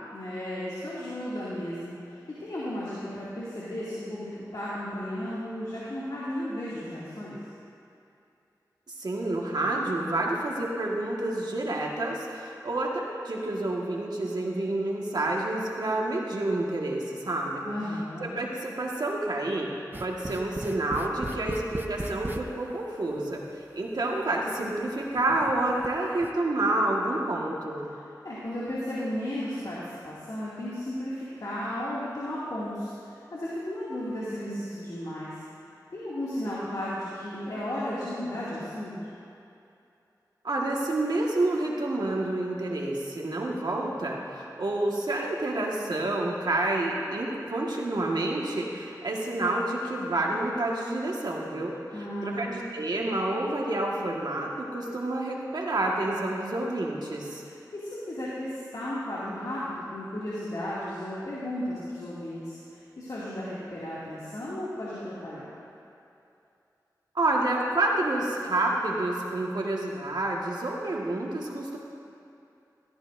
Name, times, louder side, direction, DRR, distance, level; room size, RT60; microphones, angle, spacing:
voice 1, 0.1-7.4 17.6-18.3 28.2-35.4 35.9-38.9 51.9-52.5 57.4-65.5, left 1 dB, 70° left, -9 dB, 2.4 m, -34 dB
voice 2, 8.9-17.6 18.2-19.7 20.0-27.9 36.4-36.5 40.4-57.4 67.2-71.8, right 2 dB, 75° right, -2 dB, 1.7 m, -29 dB
sound 1, 19.9-22.4 23.5-23.6 24.3-24.4 25.2-25.9 26.1-26.3, right 2 dB, 30° right, 0.7 m, -37 dB
17.5 x 14.0 x 2.7 m, 2.6 s
wide cardioid pair, 55°, 7 cm